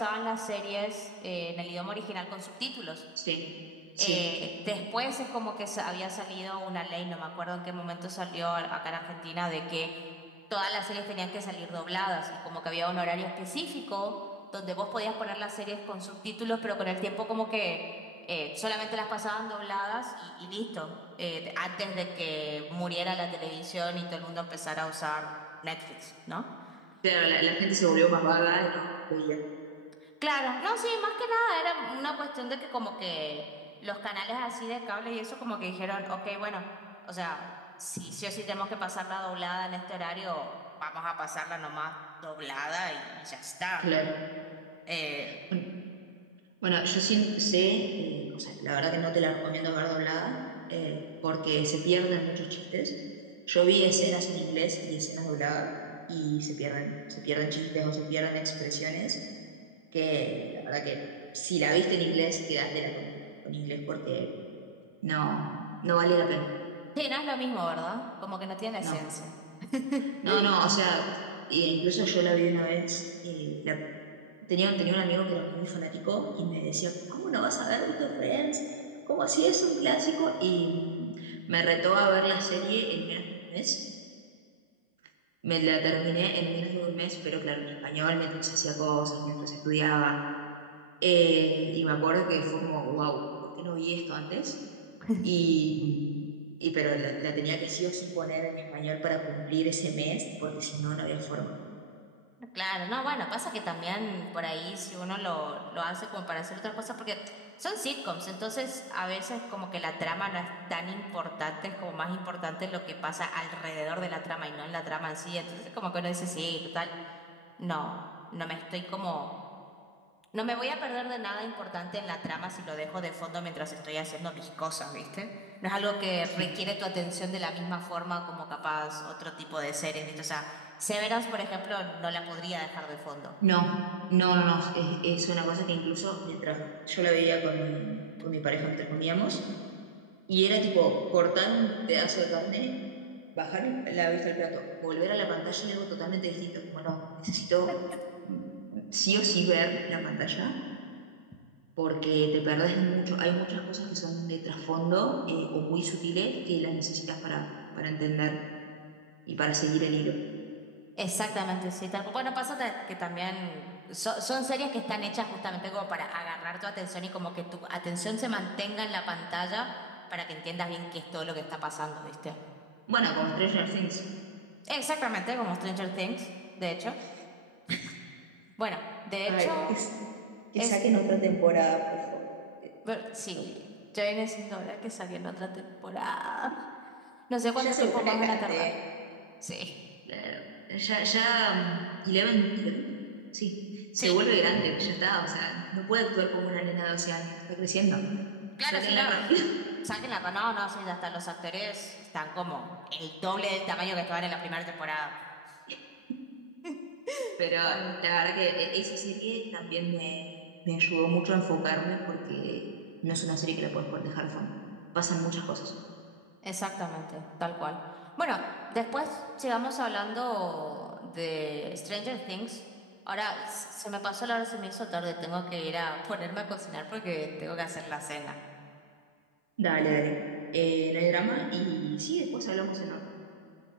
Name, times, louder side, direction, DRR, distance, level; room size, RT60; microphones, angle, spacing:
voice 1, 0.0-3.0 4.0-9.9 10.5-14.1 14.5-17.8 18.3-25.3 25.6-26.8 30.2-33.4 33.8-36.6 37.1-37.5 37.8-40.5 40.8-41.9 42.2-43.9 44.9-45.4 67.0-69.3 69.7-70.5 95.0-95.3 102.5-107.2 107.6-116.9 117.6-118.0 118.3-119.3 120.3-125.3 125.6-133.3 135.7-135.8 161.0-169.7 170.1-172.4 174.6-176.3 176.6-176.9 177.7-177.8 178.6-178.8 179.1-179.8 180.6-180.7 182.8-183.6 183.9-186.5 187.3-188.7 189.4-189.8 194.0-194.2 198.6-199.2 199.8-205.1 206.6-206.8 207.1-207.9 216.4-218.4 218.7-222.6 223.1-228.4, right 1 dB, 5° right, 2 dB, 1.8 m, -35 dB
voice 2, 3.2-3.5 4.0-4.3 27.0-29.4 43.8-44.1 45.2-45.6 46.6-50.4 50.7-52.9 53.5-55.7 56.1-59.2 59.9-61.0 61.3-63.1 63.4-64.3 65.0-66.4 68.8-69.0 70.2-71.0 71.5-73.8 74.5-78.6 79.1-83.8 85.4-90.2 91.0-93.2 93.6-94.5 95.2-96.3 96.6-101.5 126.4-126.5 133.4-133.7 134.1-139.4 140.3-142.7 143.4-147.0 147.2-147.7 148.2-148.4 148.7-150.6 151.8-157.5 157.7-158.4 159.3-160.2 172.9-174.0 177.7-177.8 179.3-179.9 180.5-182.3 183.3-183.4 187.6-188.2 188.5-188.7 190.1-192.9 193.3-198.0 198.7-199.5 205.7-205.8 207.4-210.3 210.6-212.6 213.0-214.5 214.9-215.7 229.6-230.2 230.5-233.0, right 7 dB, 75° right, 7 dB, 1.3 m, -28 dB
15.5 x 6.8 x 9.2 m, 2.3 s
hypercardioid pair, 95°, 0 cm